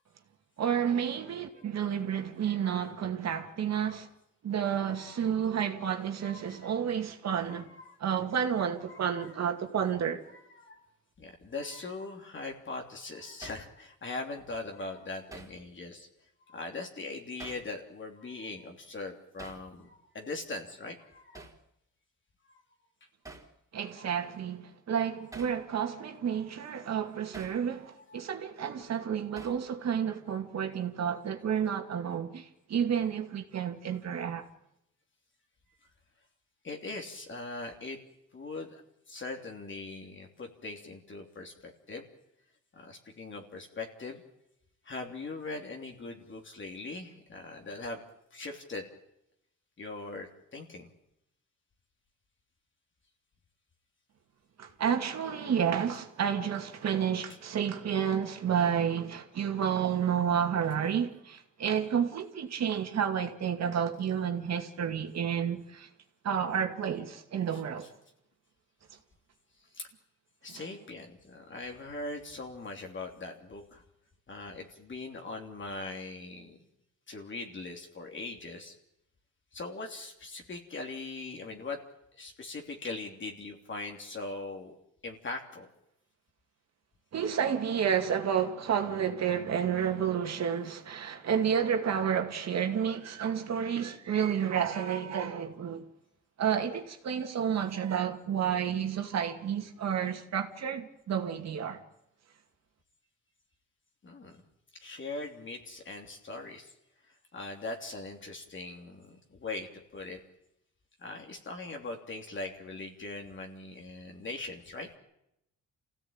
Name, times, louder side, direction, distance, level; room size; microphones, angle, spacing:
voice 1, 0.6-4.1 4.4-7.7 8.0-10.2 23.7-34.5 54.6-65.9 66.2-67.9 70.5-70.6 87.1-95.8 96.4-101.8, right 8 dB, 60° right, 2.4 m, -30 dB
voice 2, 3.7-4.0 4.8-5.3 6.2-6.8 7.5-8.0 8.9-9.3 10.3-10.8 11.2-16.1 16.5-21.5 23.9-24.2 24.9-25.3 26.3-26.8 27.8-28.2 29.3-29.4 36.6-38.0 38.3-38.8 39.1-42.1 42.7-44.2 44.8-48.0 48.3-48.9 49.8-50.9 57.3-57.4 67.5-67.9 69.7-69.9 70.4-73.8 74.3-76.6 77.1-78.8 79.5-81.8 82.2-84.7 85.0-85.7 104.0-104.4 104.7-106.7 107.1-110.2 111.0-114.9, left 3 dB, 40° left, 3.2 m, -41 dB
Hammer, 13.4-13.7 15.3-15.6 17.4-17.7 19.4-19.7 21.3-21.6 23.3-23.5 25.3-25.6 27.3-27.6 29.4-29.7, right 3 dB, 10° right, 4.0 m, -47 dB
26.5 x 16.5 x 8.9 m
cardioid pair, 90°, 30 cm